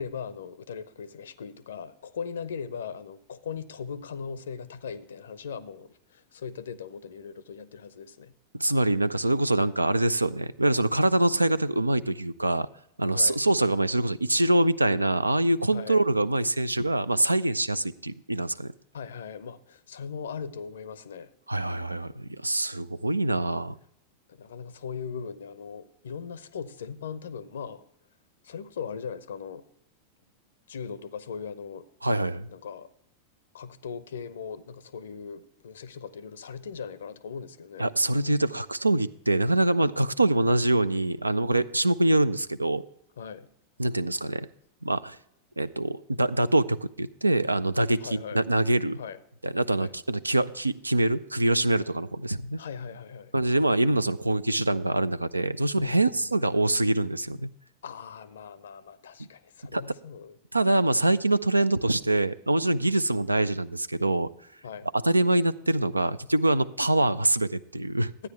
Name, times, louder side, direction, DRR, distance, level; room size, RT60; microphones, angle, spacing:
voice 1, 0.0-8.3 13.1-13.4 15.7-16.0 18.9-21.3 24.3-27.8 28.4-29.6 30.7-31.9 32.5-32.9 33.5-37.8 43.2-43.5 48.0-48.4 49.0-49.2 49.8-49.9 52.6-53.3 55.8-56.3 57.8-60.4 64.6-64.9, left 6 dB, 65° left, 17 dB, 0.6 m, -39 dB
voice 2, 8.5-12.7 13.0-18.7 21.5-23.8 32.0-32.5 37.8-42.8 43.8-44.5 44.8-45.2 45.6-49.0 49.4-52.6 53.3-57.5 59.7-59.8 60.5-64.3 64.9-68.1, right 1 dB, 85° right, 16 dB, 0.3 m, -24 dB
12.5 x 9.5 x 3.3 m, 0.75 s
figure-of-eight pair, 90°, 0 cm